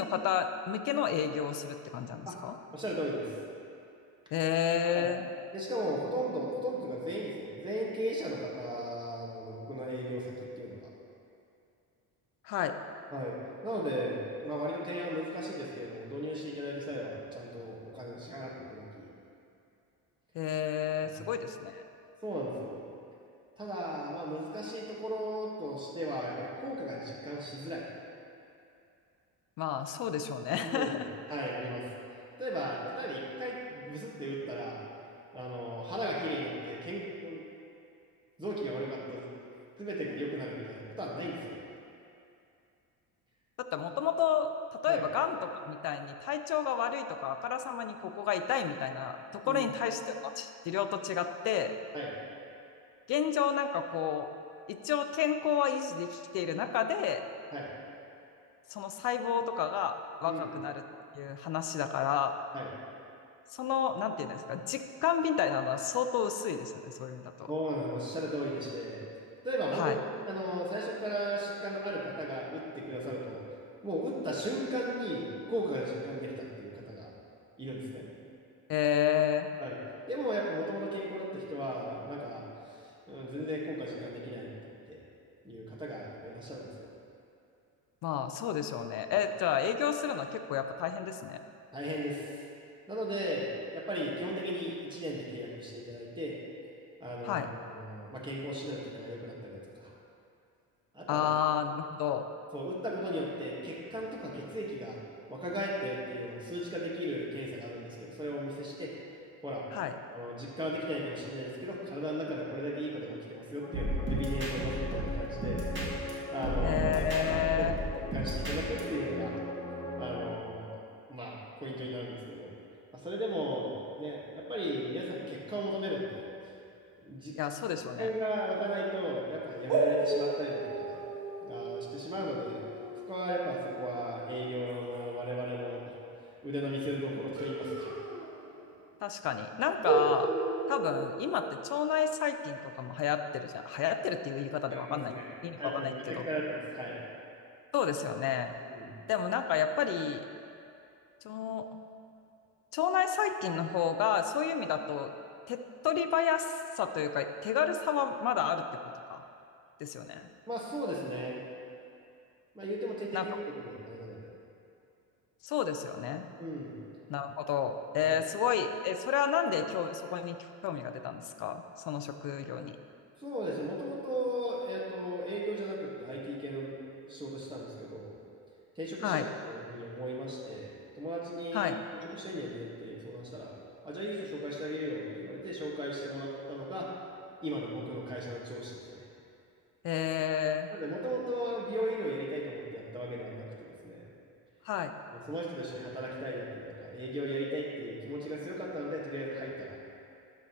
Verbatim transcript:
の方向けの営業をするって感じなんですか？おっしゃる通りです。へえー。でしかもほとんどほとんどが全員ですね。全員経営者の方の僕の営業先っていうのが。はい。はい。なので、まあ、割と提案は難しいですけれども、導入していただいた際はちゃんとお金を支払っていただき。へえー、すごいですね。そうなんですよ。ただ、まあ、難しいところとしては、効果が実感しづらい。まあ、そうでしょうね。はい、あります。例えば、例えばいっかいブスって打ったら、あの肌がきれいになって、臓器が悪かったら、すべてが良くなるみたいなことはないんですよ。だってもともと例えばがんとかみたいに体調が悪いとかあからさまにここが痛いみたいなところに対しての治療と違って、はい、現状なんかこう一応健康は維持できている中で、はい、その細胞とかが若くなるっていう話だから、はい、そのなんていうんですか実感みたいなのは相当薄いですよね、そういうのだと。そうなんです、おっしゃる通りでして、例えば、はい、あの最初から疾患のある方が打ってくださるともう打った瞬間に効果が実感できたっていう方がいるんですね。えーはい、でもやっぱもともと健康だった人はなんか、うん、全然効果実感できないっていう方がいらっしゃるんですよ。まあそうでしょうね。えじゃあ営業するのは結構やっぱ大変ですね。大変です。なのでやっぱり基本的にいちねんで契約していただいてあの、はいまあ、健康指導とかが良くなったりだとかああなるほどそう打ったことによって血管とか血液が若返っているっていう数値化できる検査があるんですけどそれをお見せしてほら、はい、あの実感はできないかもしれないですけど体の中でこれだけいいことが起きてますよっていうのをデビネーションみたいな感じであの、えー、感じていただくっていうのがあのまあポイントになるんですけど、まあ、それでもねやっぱり皆さん結果を求めるんでいやそうでしょうね。実感が湧かないとやっぱりやめられてしまったりとかしてしまうので、そこはやっぱそこは営業の我々の腕の見せるところといいますか。確かになんか多分今って腸内細菌とかも流行ってるじゃん。流行ってるっていう言い方で分かんないいいのか分かんないけど、はい、そうですよね。でもなんかやっぱり腸腸内細菌の方がそういう意味だと手っ取り早さというか手軽さはまだあるってことかですよね。まあそうですね。まあ言うても手っ取り早いってことですね。そうですよね。うん、なるほど。えー、すごい。えそれはなんで今日そこに興味が出たんですか、その職業に。そうですね。もともとえっと営業じゃなくて アイティー 系の仕事したんですけど、転職したいと思いまして、はい、友達に転職したいんだよねって相談したら、あじゃあいい人紹介してあげるよって言われて紹介してもらったのが今の僕の会社の上司ですね。へえー。なのでもともと美容医療をやりたいと思ってやったわけではなくてですね。はい。その人と一緒に働きたいだったりとか営業をやりたいっていう気持ちが強かったのでとりあえず入ったら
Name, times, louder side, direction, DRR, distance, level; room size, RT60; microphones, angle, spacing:
voice 1, 0.0-2.6 4.3-5.3 12.4-12.8 20.3-21.8 29.6-31.1 43.7-51.7 53.1-54.3 54.7-57.2 58.7-59.9 60.2-60.8 61.1-62.4 63.5-67.5 69.7-70.0 78.7-79.5 88.0-91.4 97.2-97.5 101.1-102.3 109.7-109.9 116.6-117.8 127.4-128.1 139.0-140.3 140.7-145.2 145.4-146.2 147.7-148.5 149.1-150.2 151.2-151.7 152.7-155.1 155.5-158.6 159.1-159.2 159.8-160.3 163.1-163.2 165.4-166.3 167.1-170.4 170.6-172.8 179.0-179.3 181.5-181.8 189.8-190.7 194.7-194.9, left 9 dB, 60° left, 8 dB, 0.6 m, -31 dB
voice 2, 2.7-3.3 4.9-5.1 5.5-10.9 13.1-13.4 13.6-19.1 21.0-21.2 22.2-22.8 23.6-27.8 30.6-30.9 31.3-31.8 32.4-34.8 35.3-37.4 38.4-39.3 39.8-41.6 44.9-45.0 49.4-49.7 51.9-52.1 57.5-57.7 60.2-60.5 62.5-62.7 67.5-69.0 69.4-70.0 70.2-73.4 73.8-77.1 77.6-78.1 79.6-79.8 80.1-82.8 83.1-84.5 84.9-85.0 85.4-86.9 91.7-92.2 92.9-96.4 97.0-99.9 100.9-101.3 102.5-105.0 105.3-108.9 109.4-109.6 110.1-115.7 116.1-116.8 117.6-117.8 118.1-119.4 120.0-120.8 121.1-122.5 122.9-126.3 127.0-127.4 128.0-131.0 131.4-132.7 133.1-135.9 136.4-137.9 139.9-140.0 144.7-145.3 145.6-147.0 148.6-148.9 160.5-161.4 162.5-164.3 166.4-166.8 168.0-168.1 173.2-178.1 178.7-181.7 182.1-183.5 183.8-186.9 187.4-189.0 190.7-194.1 195.3-199.8, equal, 10° right, -4 dB, 1.5 m, -36 dB
sound 1, 113.6-120.4, left 1 dB, 10° left, 0.7 m, -39 dB
sound 2, 113.7-116.1 116.4-118.8, equal, 30° right, 1.9 m, -34 dB
sound 3, 129.7-135.1 137.4-138.8 139.1-139.2 139.8-142.0, right 3 dB, 70° right, 1.2 m, -34 dB
12.5 x 5.7 x 3.0 m, 2.5 s
cardioid pair, 120°, 38 cm